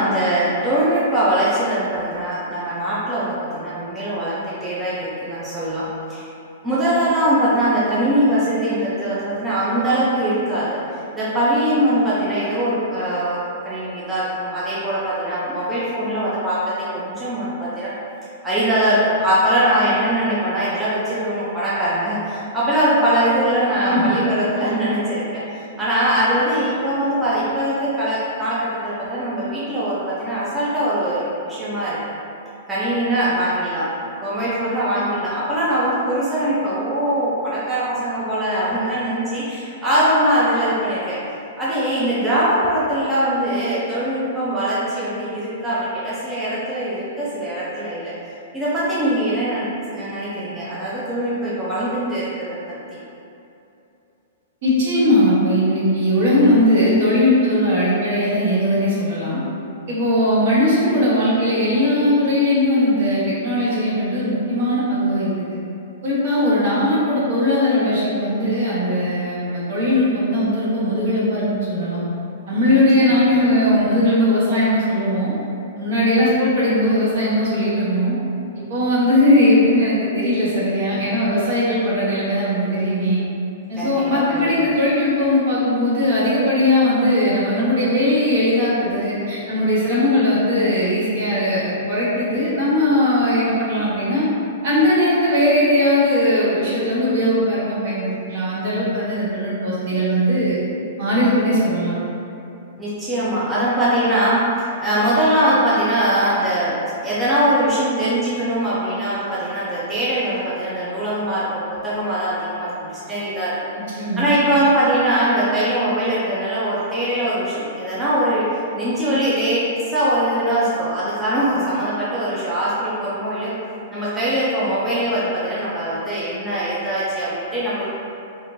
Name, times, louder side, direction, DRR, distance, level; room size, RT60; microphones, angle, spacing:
voice 1, 0.0-6.2 6.6-10.8 11.1-17.9 18.4-32.0 32.7-33.9 34.2-41.2 41.6-48.1 48.5-52.3 52.9-53.0 72.7-73.2 83.8-84.5 102.8-106.8 107.0-113.5 113.9-118.5 118.8-119.6 119.9-123.5 123.9-127.9, right 1 dB, 10° right, -10 dB, 0.5 m, -21 dB
voice 2, 54.6-59.4 59.9-65.6 66.0-72.0 72.5-75.3 75.7-78.1 78.5-83.2 83.7-94.3 94.6-100.6 101.0-101.9 113.9-114.3, left 1 dB, 60° right, -9 dB, 1.2 m, -19 dB
3.0 x 2.6 x 2.6 m, 2.7 s
hypercardioid pair, 150°, 0 cm